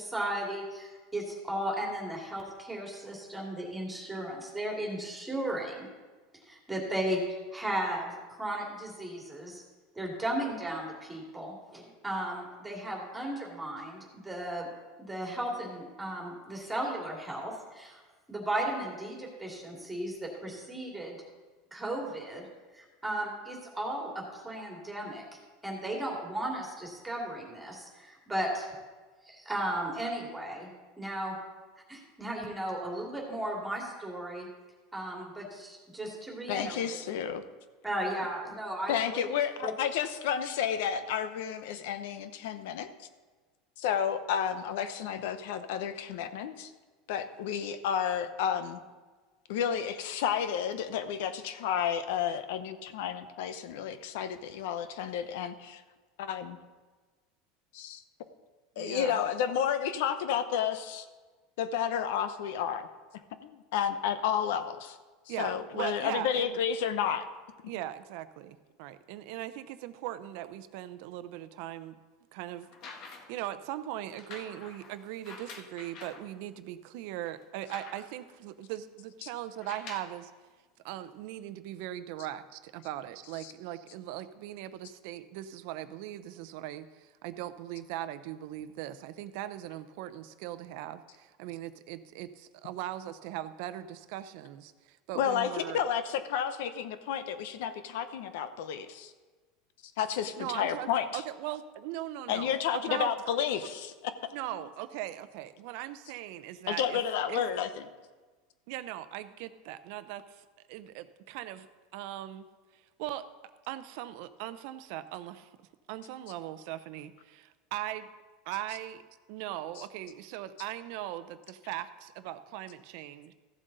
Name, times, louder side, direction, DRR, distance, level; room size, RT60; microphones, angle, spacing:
voice 1, 0.0-5.9 6.4-7.2 7.5-9.6 9.9-14.7 15.0-18.0 18.3-21.2 21.7-22.5 22.7-25.2 25.6-28.7 29.2-30.7 31.0-31.4 31.9-34.5 34.9-37.0 37.8-39.3 39.6-39.7, right 1 dB, 10° right, -2 dB, 2.4 m, -35 dB
voice 2, 36.5-37.4 38.9-42.9 43.8-46.7 47.1-48.8 49.5-55.8 56.2-56.6 57.7-58.0 58.8-61.1 61.6-62.9 63.4-65.0 65.4-67.3 79.2-79.3 83.4-83.5 95.1-99.1 99.8-101.2 102.3-104.1 106.7-107.7, left 8 dB, 75° left, 12 dB, 0.8 m, -31 dB
voice 3, 58.8-59.2 65.3-66.6 67.7-72.0 72.3-80.3 80.8-95.8 100.4-100.9 101.1-103.2 104.3-107.0 107.3-107.4 108.7-111.7 111.9-113.2 113.7-115.6 115.9-118.1 118.4-119.0 119.3-123.3, right 13 dB, 65° right, 13 dB, 0.6 m, -40 dB
sound 1, 72.6-73.4 74.1-76.3 76.8-76.9 77.3-78.3 79.5-80.2 81.2-81.3, left 4 dB, 45° left, 1.5 m, -47 dB
14.5 x 7.4 x 4.0 m, 1.3 s
supercardioid pair, 120°, 0 cm